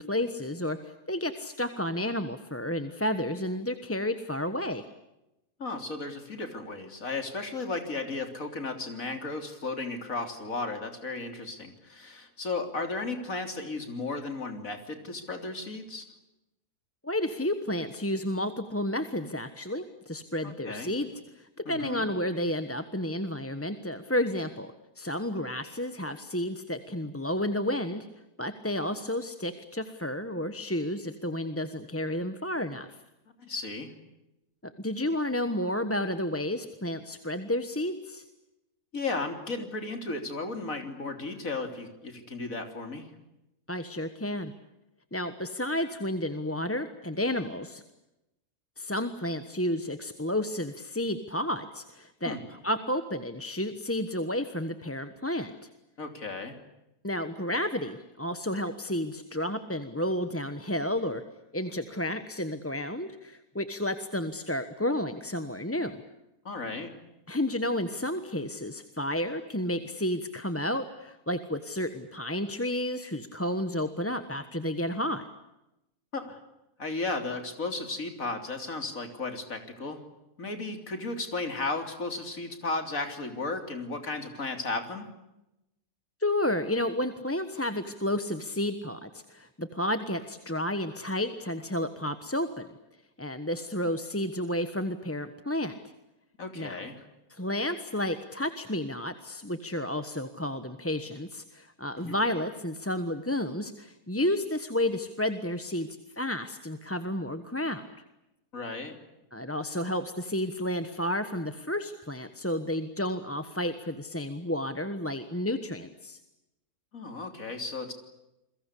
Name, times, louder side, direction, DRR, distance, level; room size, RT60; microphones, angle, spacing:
voice 1, 0.0-4.8 17.0-28.1 28.4-33.0 34.6-38.2 43.7-44.5 45.1-47.8 48.8-55.5 57.0-61.2 61.5-66.0 67.3-75.3 86.2-92.7 93.2-95.8 96.5-96.8 97.3-105.9 106.2-107.9 109.3-116.2, left 1 dB, 10° left, 9 dB, 1.1 m, -31 dB
voice 2, 5.6-16.0 20.4-20.9 21.7-22.1 33.4-33.9 38.9-43.1 52.2-52.4 56.0-56.6 66.5-66.9 76.1-76.4 76.8-80.0 80.4-85.1 96.4-97.1 102.0-102.1 108.5-109.0 116.9-117.9, left 3 dB, 60° left, 6 dB, 3.8 m, -34 dB
29.5 x 22.0 x 8.4 m, 0.92 s
omnidirectional pair, 1.6 m